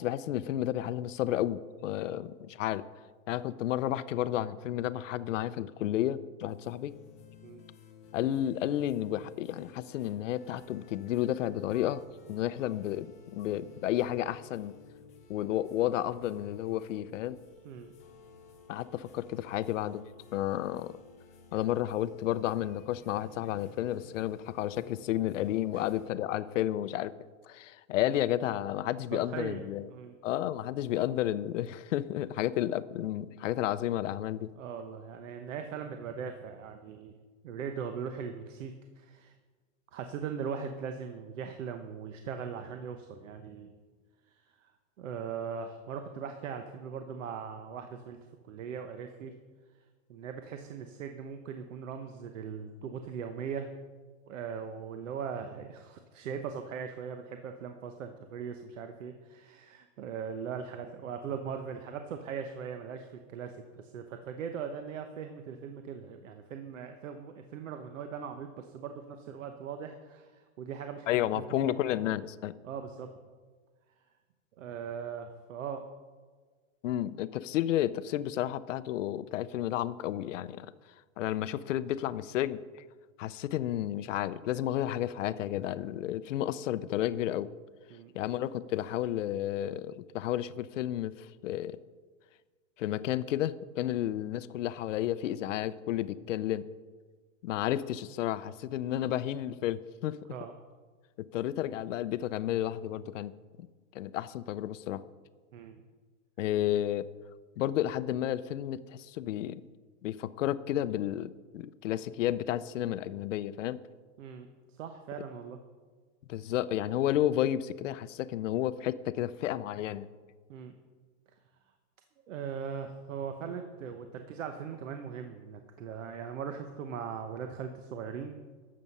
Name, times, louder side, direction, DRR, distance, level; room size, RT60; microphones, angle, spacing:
voice 1, 0.0-2.8 3.3-6.9 8.1-12.0 12.3-14.7 15.3-17.4 18.7-20.0 20.3-20.9 21.5-27.1 27.5-29.9 30.2-34.5 71.1-72.5 76.8-80.7 81.2-82.6 83.2-87.5 88.1-91.8 92.8-96.6 97.4-100.2 101.3-103.3 103.6-103.7 103.9-105.0 106.4-107.1 107.6-109.6 110.0-113.8 116.3-120.1, left 12 dB, 75° left, 15 dB, 0.7 m, -32 dB
sound 1, 6.5-26.1, left 5 dB, 15° left, 0.4 m, -56 dB
voice 2, 29.2-29.6 29.9-30.1 34.6-37.2 37.4-39.3 39.9-43.7 44.3-44.7 45.0-48.2 48.4-49.4 50.1-53.7 54.3-71.7 72.6-73.1 74.6-75.8 87.9-88.1 100.3-100.5 105.5-105.8 114.2-115.6 120.5-120.7 122.3-128.4, right 7 dB, 75° right, 6 dB, 1.1 m, -40 dB
12.5 x 7.7 x 5.5 m, 1.5 s
supercardioid pair, 175°, 38 cm